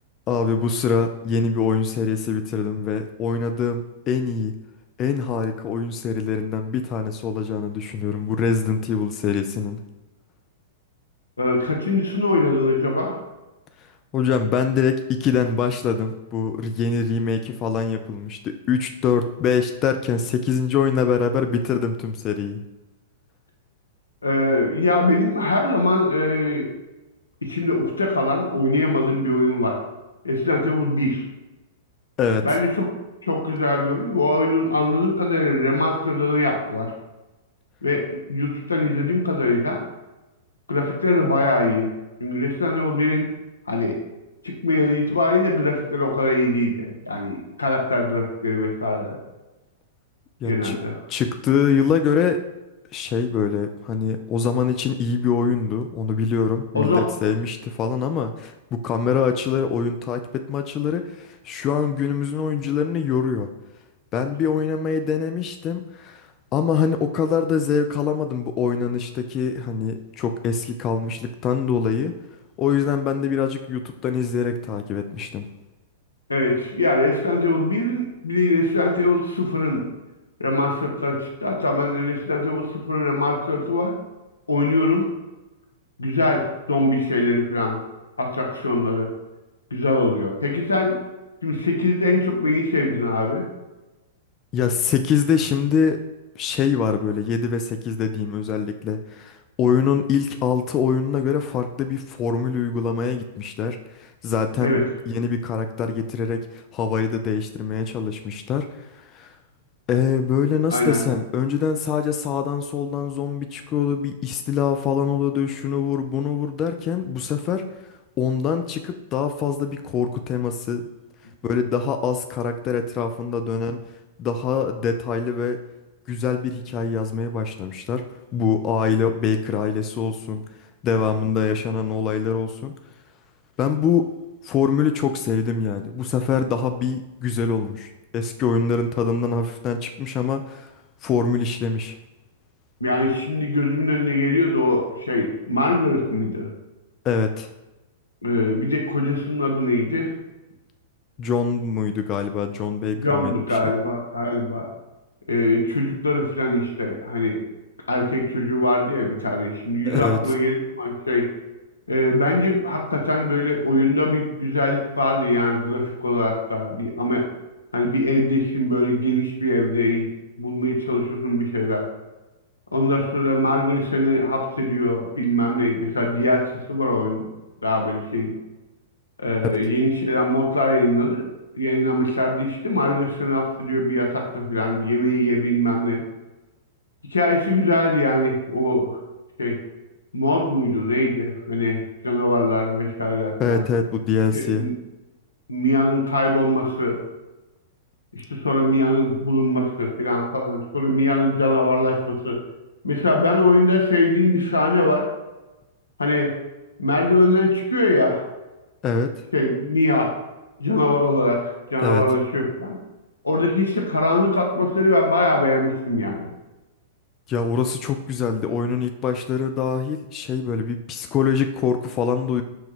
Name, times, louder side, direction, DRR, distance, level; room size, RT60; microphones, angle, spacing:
voice 1, 0.3-4.5 5.0-9.8 14.1-22.6 32.2-32.5 50.4-50.8 51.1-52.4 52.9-63.5 64.1-72.1 72.6-75.5 94.5-96.0 96.4-109.3 109.9-120.8 121.4-123.8 124.2-125.6 126.1-128.0 128.3-130.4 130.8-132.7 133.6-134.1 134.4-140.7 141.0-142.0 147.0-147.5 151.2-153.7 159.8-160.2 193.4-194.7 208.8-209.1 211.8-212.1 217.3-222.4, left 6 dB, 35° left, 7 dB, 0.3 m, -24 dB
voice 2, 11.4-13.2 24.2-26.7 27.4-29.8 30.2-31.2 32.4-32.9 33.2-36.9 37.8-39.8 40.7-41.9 42.2-43.3 43.7-44.0 44.4-49.2 50.4-51.0 56.7-57.1 76.3-79.8 80.4-83.9 84.5-85.1 86.0-87.8 88.2-89.1 89.7-91.0 91.4-93.5 104.6-104.8 110.7-111.0 142.8-146.5 148.2-150.1 152.9-154.7 155.3-157.4 157.9-161.3 161.9-167.3 167.7-170.1 170.4-171.9 172.7-177.3 177.6-178.3 179.2-181.2 181.5-186.0 187.1-189.0 189.4-189.6 190.1-193.7 194.3-194.7 195.5-197.0 198.1-202.4 202.8-205.1 206.0-206.4 206.8-208.2 209.3-210.1 210.6-212.8 213.2-216.3, left 2 dB, 90° left, 2 dB, 0.8 m, -22 dB
6.0 x 2.3 x 3.1 m, 1.0 s
figure-of-eight pair, 105°, 0 cm